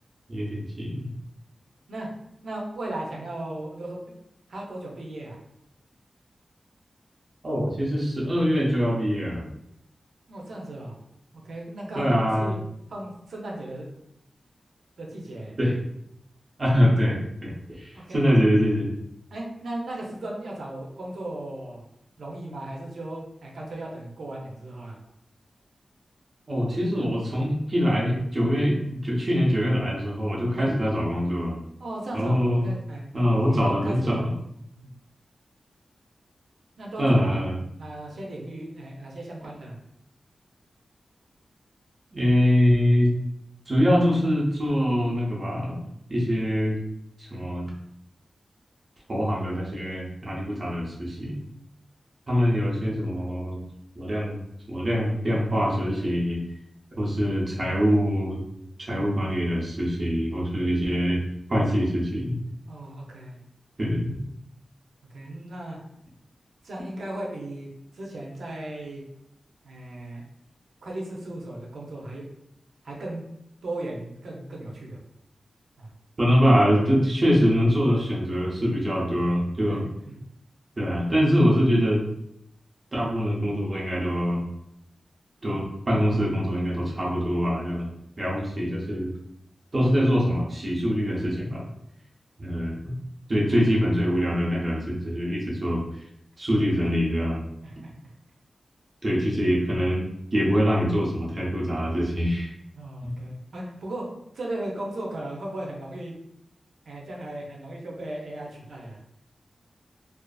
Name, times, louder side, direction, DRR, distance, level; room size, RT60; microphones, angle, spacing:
voice 1, 0.3-1.1 7.4-9.5 11.9-12.5 15.6-15.7 16.6-18.9 26.5-31.6 32.1-32.7 33.1-34.3 37.0-37.5 42.1-43.1 43.7-45.8 46.1-46.8 47.2-47.7 49.1-51.3 52.3-53.6 54.0-54.4 54.7-56.4 56.9-58.4 58.8-61.2 61.5-62.3 63.8-64.1 76.2-79.8 80.8-82.0 82.9-84.4 85.4-87.9 88.2-89.1 89.7-91.6 92.4-93.0 93.3-96.0 96.4-97.4 99.0-100.0 100.3-102.5 103.0-103.2, equal, 35° right, -4 dB, 0.6 m, -24 dB
voice 2, 2.4-4.1 4.5-5.4 10.3-10.9 11.4-12.6 12.9-13.9 15.0-15.5 17.9-18.2 19.3-21.8 22.2-25.0 30.6-30.7 31.8-33.1 33.3-34.2 34.8-34.9 36.8-37.4 37.8-39.7 62.7-63.4 65.1-65.8 66.6-69.0 69.6-70.2 70.8-72.3 72.8-73.2 73.6-75.0 75.8-75.9 79.7-80.2 93.6-93.7 97.6-97.9 102.7-104.1 104.3-106.1 106.9-109.0, right 1 dB, 85° right, -2 dB, 0.6 m, -36 dB
2.5 x 2.4 x 2.3 m, 0.77 s
wide cardioid pair, 145°, 0 cm